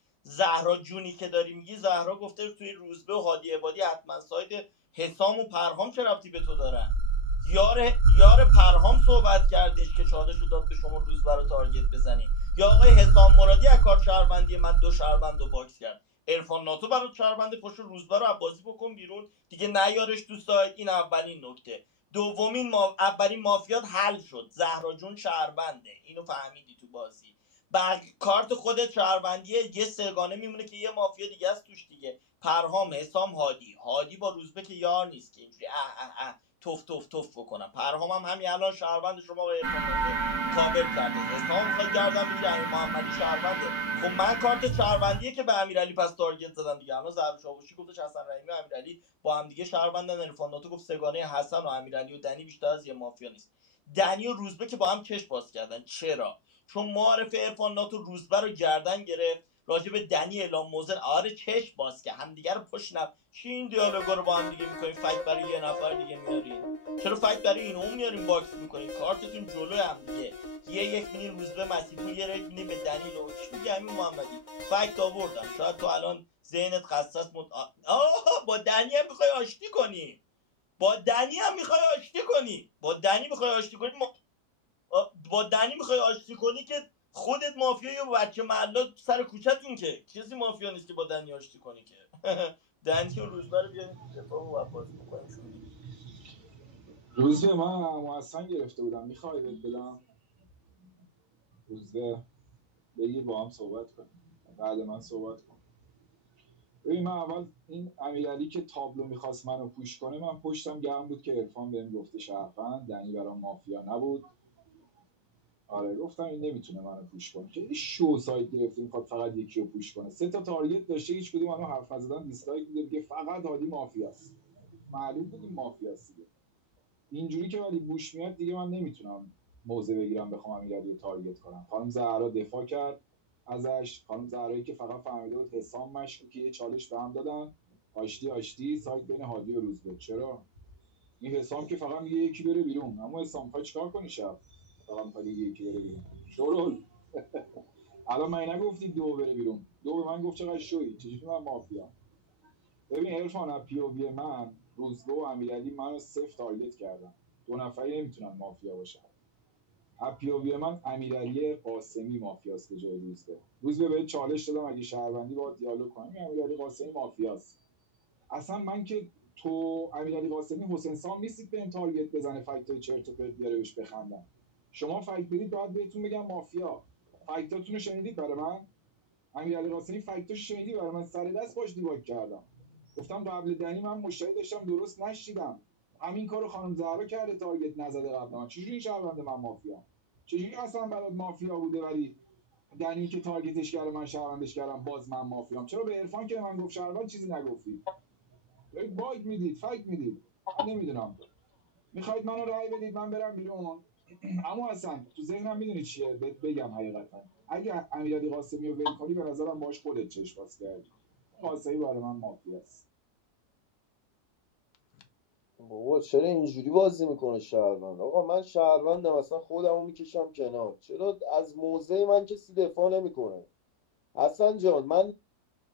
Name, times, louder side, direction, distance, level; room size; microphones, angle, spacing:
voice 1, 0.2-4.6 4.9-6.9 7.4-12.3 12.6-15.9 16.3-19.2 19.5-21.8 22.1-26.6 26.9-27.1 27.7-32.1 32.4-36.3 36.6-40.1 40.5-43.7 44.0-48.9 49.2-53.4 53.9-56.3 56.7-59.4 59.7-63.1 63.3-66.6 67.0-70.3 70.7-74.3 74.7-76.2 76.5-80.1 80.8-84.1 84.9-86.8 87.1-92.5 92.8-95.6, left 5 dB, 55° left, 1.1 m, -29 dB
sound 1, 6.4-15.5, right 2 dB, 80° right, 1.3 m, -18 dB
sound 2, 39.6-45.2, right 4 dB, 35° right, 0.4 m, -31 dB
sound 3, 63.8-75.8, left 2 dB, 35° left, 0.9 m, -39 dB
voice 2, 94.1-100.0 101.7-102.2 103.0-103.8 104.2-105.6 106.8-114.3 115.7-126.2 127.1-129.3 129.6-132.9 133.5-137.5 137.9-140.4 141.2-144.4 144.9-151.9 152.9-157.1 157.5-158.9 160.0-167.4 168.3-169.1 169.4-174.2 174.7-176.8 177.3-178.6 179.3-185.6 186.0-189.8 190.3-192.4 192.7-197.8 198.7-200.1 200.5-201.1 201.9-203.8 204.2-210.8 211.3-212.6, right 5 dB, 55° right, 1.1 m, -34 dB
voice 3, 215.6-223.4 224.2-225.1, left 9 dB, 85° left, 1.4 m, -27 dB
4.2 x 2.9 x 2.9 m
omnidirectional pair, 1.8 m